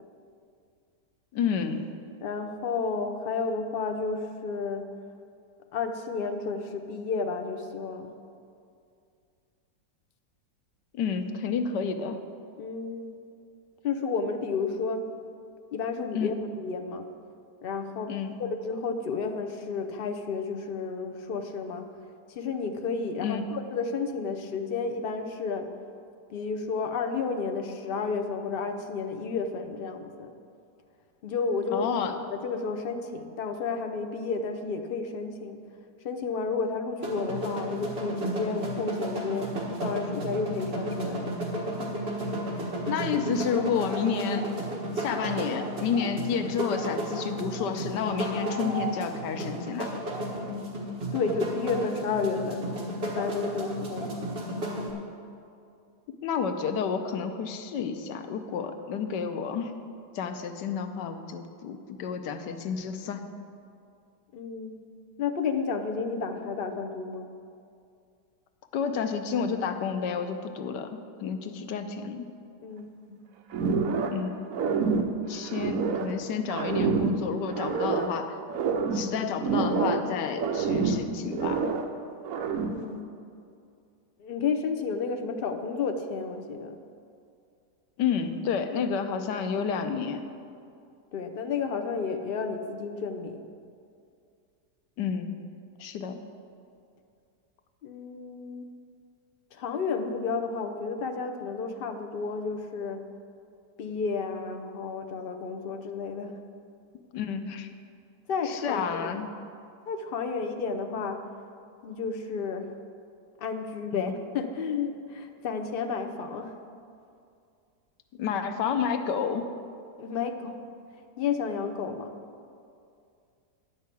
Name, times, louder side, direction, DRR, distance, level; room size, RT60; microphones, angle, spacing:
voice 1, 1.3-1.8 10.9-12.2 16.1-16.3 18.1-18.4 23.2-23.5 31.7-32.2 42.9-44.5 45.0-49.9 56.1-59.7 60.1-63.3 68.7-72.3 74.1-74.4 75.3-78.4 78.9-81.6 88.0-90.2 95.0-95.4 95.8-96.2 107.1-107.7 108.4-109.3 113.9-114.1 118.2-119.5, left 6 dB, 90° left, 7 dB, 1.4 m, -30 dB
voice 2, 2.2-4.9 5.7-8.1 12.6-13.1 13.8-15.1 15.7-17.1 17.6-18.1 18.4-21.8 22.3-25.7 26.3-30.3 31.2-31.9 32.3-35.6 36.0-39.5 39.8-41.3 51.1-54.1 64.3-64.8 65.2-67.3 72.6-73.2 82.5-83.1 84.2-86.8 91.1-93.4 97.8-98.7 99.5-103.0 103.8-106.4 108.3-109.2 109.9-111.2 111.8-112.7 113.4-116.5 120.0-120.6 121.2-122.2, left 5 dB, 55° left, 5 dB, 0.6 m, -31 dB
sound 1, 37.0-54.9, right 1 dB, 40° right, 1.6 m, -33 dB
Robot Walk, 73.5-74.2 74.5-76.2 76.5-78.2 78.5-80.1 80.4-81.9 82.2-82.9, right 5 dB, 60° right, 1.0 m, -27 dB
10.5 x 5.7 x 8.3 m, 2.4 s
omnidirectional pair, 1.8 m